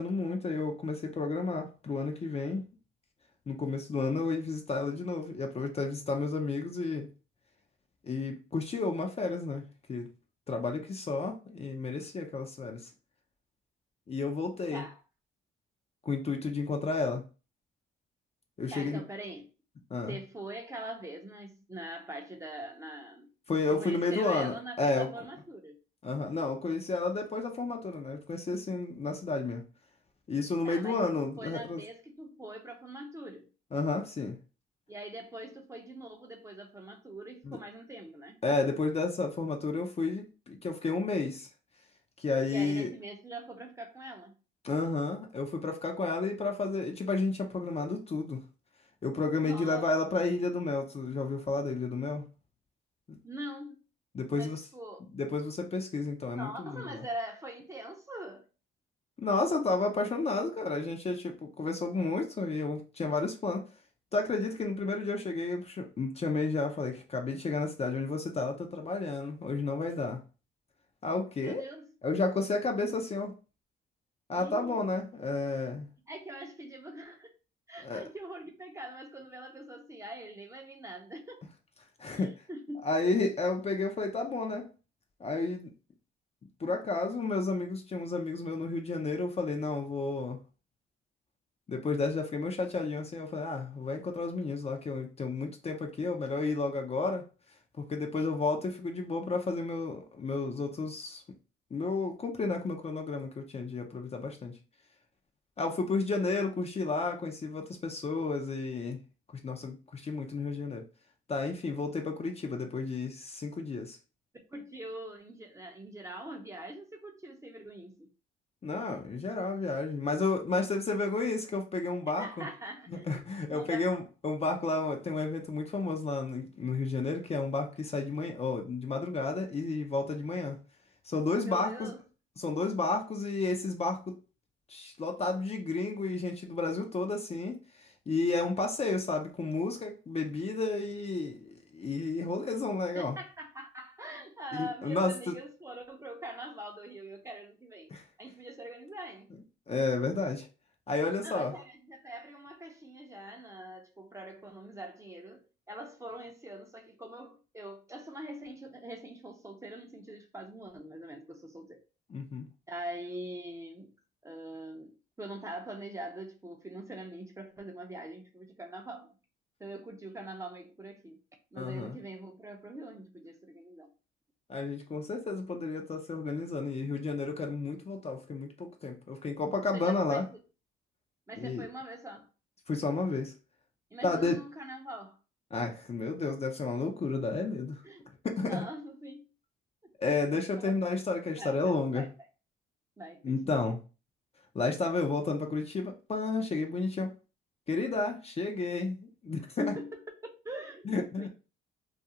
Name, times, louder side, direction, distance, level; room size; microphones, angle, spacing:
voice 1, 0.0-2.6 3.5-7.1 8.0-9.6 9.9-10.1 10.5-12.9 14.1-14.8 16.1-17.2 18.6-19.0 19.9-20.2 23.5-25.1 26.0-29.6 30.3-31.8 33.7-34.4 37.4-37.6 38.4-41.5 42.2-42.9 44.6-48.4 49.0-52.2 53.1-53.2 54.1-54.6 55.1-57.0 59.2-63.6 64.1-70.2 71.0-71.6 72.0-73.3 74.3-75.9 77.8-78.0 82.0-82.3 82.8-84.7 85.2-85.7 86.6-90.4 91.7-97.2 97.8-101.2 101.7-104.5 105.6-109.0 109.4-110.8 111.3-114.0 118.6-122.5 122.9-130.6 131.1-131.9 132.4-134.1 134.7-143.2 144.5-145.4 147.9-148.0 149.7-150.5 150.9-151.5 162.1-162.5 171.6-172.0 174.5-180.3 181.4-181.6 182.7-183.3 184.0-184.4 185.5-187.8 188.2-188.6 190.0-192.1 193.2-193.8 194.5-197.1 197.7-199.7 200.9-201.3, left 3 dB, 30° left, 0.5 m, -32 dB
voice 2, 18.7-19.5 20.1-23.3 23.7-25.8 30.6-33.5 34.9-38.4 42.5-44.4 46.0-46.2 49.4-49.9 53.2-53.8 54.3-55.0 56.3-58.5 71.4-71.9 74.3-74.8 76.1-77.3 77.7-81.4 82.2-82.9 98.1-98.3 114.5-118.1 122.0-123.2 123.5-123.9 131.4-132.0 142.9-147.9 148.2-149.3 151.2-161.8 162.7-163.9 164.2-169.1 169.6-171.2 171.5-173.9 179.7-180.4 181.3-182.3 183.9-185.2 187.8-188.1 188.4-189.3 189.8-190.2 190.5-190.7 191.4-192.1 193.0-193.6 199.6-201.3, right 1 dB, 15° right, 0.6 m, -43 dB
2.4 x 2.3 x 2.7 m
cardioid pair, 90°, 20 cm